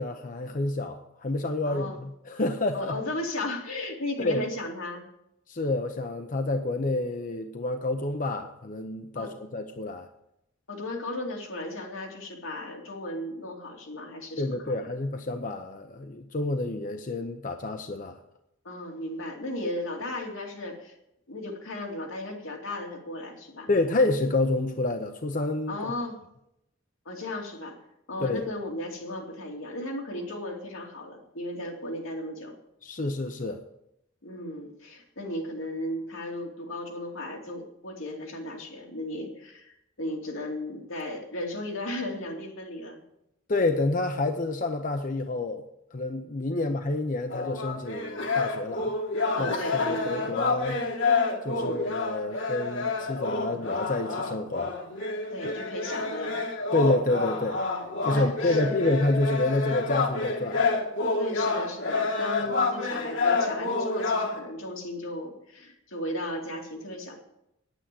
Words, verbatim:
的还很小，还没上幼儿园。哦哦，这么小，你肯定很对，想他。是，我想他在国内读完高中吧，可能到时候哦，再出来。我读完高中再出来，想他就是把中文弄好是吗？还是什么考虑？对对对，还是把想把中国的语言先打扎实了。嗯，明白。那你老大应该是，那就看样子老大应该是比较大的才过来是吧？对，他也是高中出来的，初三刚。哦哦，这样是吧？哦，那对，跟我们家情况不太一样。那他们肯定中文非常好了，因为在国内待那么久。是是是。嗯，那你可能他读读高中的话，就过几年才上大学，那你那你只能再忍受一段两地分离了。对，等他孩子上了大学以后，可能明年吧，还有一年他就申请大学了，那他就回国，就是跟妻子和女儿在一起生活。对，就可以想着了。对对对对对，就是这个基本上就是围着这个家庭在转。对，是的，是的。当当小孩子小孩子之后，其实可能重心就就围到家庭，特别小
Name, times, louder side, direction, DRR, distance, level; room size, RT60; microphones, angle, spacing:
voice 1, 0.0-3.0 4.2-4.5 5.5-10.1 14.4-18.2 23.7-25.9 28.2-28.5 32.8-33.6 43.5-48.9 49.4-49.5 49.9-50.8 51.4-54.7 56.7-57.6 58.0-60.6, left 2 dB, 40° left, 6 dB, 0.7 m, -28 dB
voice 2, 1.6-2.0 2.7-5.1 9.1-9.3 10.7-14.9 18.6-21.0 21.3-23.7 25.7-26.2 27.0-27.8 28.1-32.5 34.2-43.0 46.5-46.7 49.3-50.4 51.6-51.9 55.3-56.4 58.1-58.8 61.2-67.2, left 1 dB, 85° left, 0 dB, 2.7 m, -35 dB
sound 1, 47.3-64.4, left 3 dB, 65° left, 1.8 m, -28 dB
9.9 x 9.0 x 7.6 m, 0.81 s
head